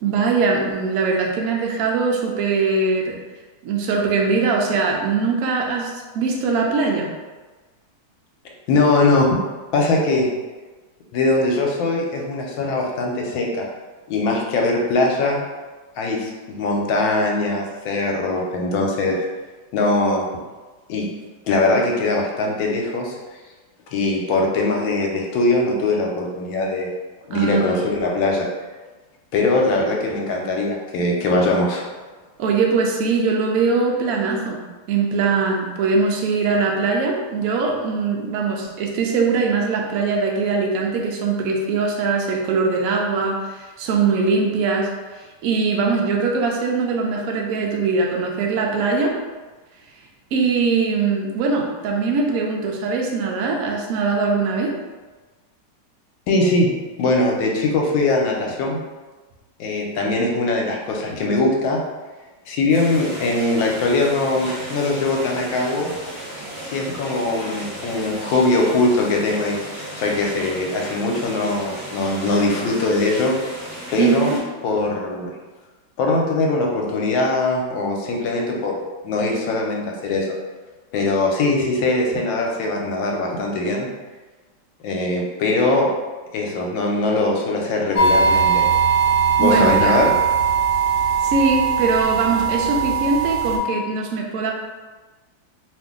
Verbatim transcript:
Vaya, mm, la verdad es que me has dejado súper sorprendida. O sea, ¿nunca has visto la playa? No, no, pasa que de donde yo soy es una zona bastante seca y más que haber playa hay montañas, cerros, entonces no, y la verdad que queda bastante lejos y por temas de, de estudio no tuve la oportunidad de, de ir a conocer Ah, una playa, pero la verdad que me encantaría que, que vayamos. oye, pues sí, yo lo veo planazo. En plan, podemos ir a la playa. Yo, mm, vamos, estoy segura, y más las playas de aquí de Alicante, que son preciosas, el color del agua, son muy limpias. Y vamos, yo creo que va a ser uno de los mejores días de tu vida, conocer la playa. Y mm, bueno, también me pregunto, ¿sabes nadar? ¿Has nadado alguna vez? Sí, sí, bueno, de chico fui a natación, eh, también es una de las cosas que me gusta. Si bien en la actualidad no, no lo llevo tan a cabo, sí es como un, un hobby oculto que tengo ahí, o sea que hace, hace mucho no, no, no disfruto de ello, pero por, por no tener una oportunidad o simplemente por no ir solamente a hacer eso. Pero sí, sí sé, sé nadar, sé nadar bastante bien, eh, pero eso, no, no lo suelo hacer regularmente. ¿Vos Bueno, sabés ya. nadar? Sí, pero vamos, es suficiente con que nos me pueda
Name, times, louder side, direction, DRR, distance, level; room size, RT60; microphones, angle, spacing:
voice 1, 0.0-3.2 3.6-7.1 27.3-27.9 32.4-44.9 45.4-49.1 50.3-54.7 74.0-74.4 89.4-89.7 91.2-94.5, right 4 dB, 70° right, 0 dB, 0.8 m, -21 dB
voice 2, 8.7-9.3 9.7-10.3 11.1-13.7 14.1-15.4 16.0-19.3 19.7-20.3 20.9-21.1 21.5-23.2 23.9-26.9 27.3-28.5 29.3-31.8 56.3-56.7 57.0-58.8 59.6-61.8 62.5-65.9 66.6-69.6 70.0-73.3 73.9-74.4 74.6-75.3 76.0-78.7 79.0-80.3 80.9-83.9 84.8-85.9 86.3-88.7 89.4-90.2, left 2 dB, 85° left, 0 dB, 1.4 m, -21 dB
sound 1, 62.7-74.4, equal, 30° right, 1.3 m, -34 dB
sound 2, 88.0-93.6, right 6 dB, 70° left, 1.1 m, -19 dB
3.0 x 2.6 x 3.6 m, 1.3 s
omnidirectional pair, 2.1 m